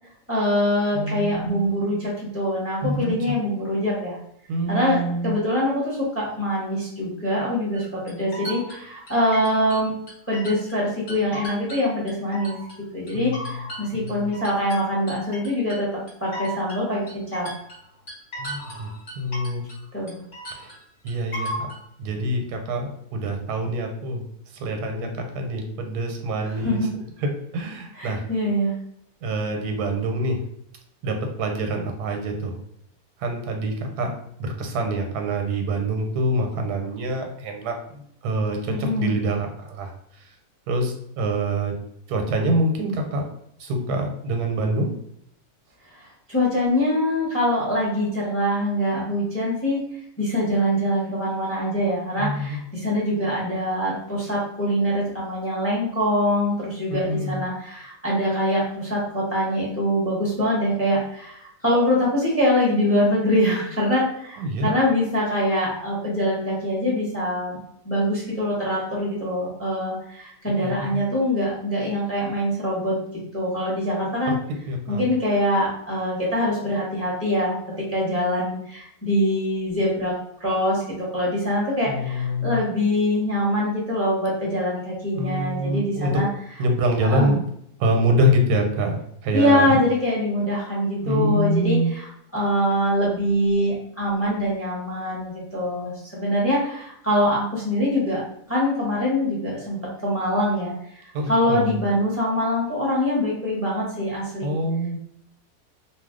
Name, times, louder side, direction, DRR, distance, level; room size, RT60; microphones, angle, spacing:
voice 1, 0.3-4.2 4.7-9.9 10.3-12.5 12.9-17.1 17.3-17.5 19.9-20.2 26.6-26.9 28.0-28.7 38.7-39.1 46.0-49.8 50.2-67.6 67.8-73.0 73.3-74.4 74.9-77.6 77.9-80.1 80.4-86.3 87.0-87.3 89.3-98.2 98.5-104.5, equal, 10° left, -5 dB, 0.7 m, -24 dB
voice 2, 0.9-1.8 2.8-3.1 4.5-5.4 13.1-13.6 13.9-14.3 18.4-18.9 19.2-19.7 20.5-20.7 21.0-21.7 22.0-26.9 27.2-28.2 29.2-30.4 31.0-32.6 33.2-34.1 34.4-40.3 40.7-41.7 42.1-43.3 43.6-44.9 52.2-52.6 56.9-57.4 64.4-64.7 70.5-71.0 74.3-74.4 74.7-75.1 81.9-82.6 85.1-86.2 86.6-87.4 87.8-89.8 91.0-91.9 101.1-101.7 104.4-105.0, right 1 dB, 90° right, 3 dB, 1.2 m, -25 dB
sound 1, 7.7-10.8 11.1-12.8 13.1-19.8 20.1-21.8, right 1 dB, 40° left, 0.9 m, -36 dB
2.5 x 2.3 x 3.6 m, 0.71 s
omnidirectional pair, 1.7 m